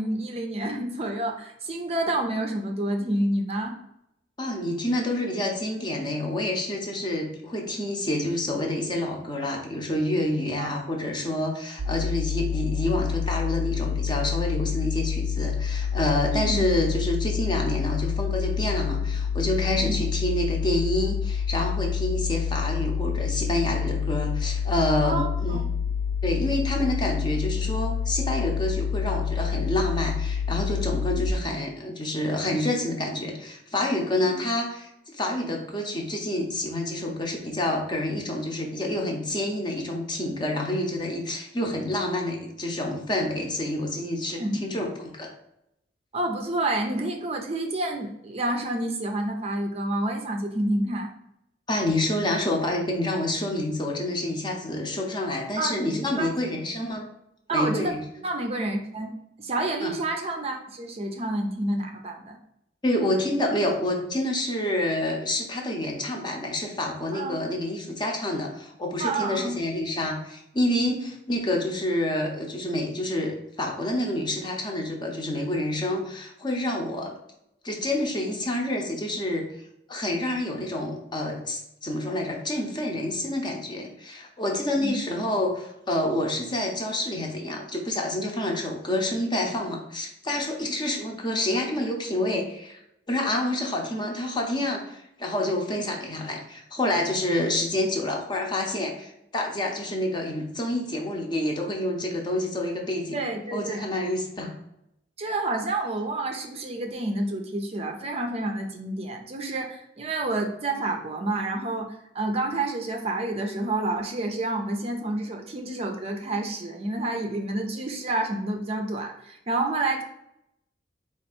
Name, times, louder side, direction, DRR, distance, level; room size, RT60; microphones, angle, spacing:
voice 1, 0.0-3.7 10.6-10.7 16.3-16.6 19.8-19.9 25.0-25.7 31.1-31.2 34.2-34.4 44.4-44.6 46.1-51.1 55.6-56.3 57.5-57.9 58.2-59.1 59.4-62.4 67.1-67.4 69.0-69.6 70.9-71.0 84.8-84.9 90.6-90.8 103.1-103.8 105.2-120.0, right 2 dB, 35° right, 3 dB, 0.5 m, -29 dB
voice 2, 4.4-25.6 26.2-45.3 51.7-57.0 57.5-58.0 59.8-59.9 62.8-77.1 77.6-79.5 79.9-92.8 93.1-103.2 103.5-104.5, left 1 dB, 25° left, 1 dB, 0.7 m, -28 dB
sound 1, 11.8-31.3, left 7 dB, 80° right, 0.5 m, -28 dB
4.2 x 2.5 x 4.3 m, 0.80 s
head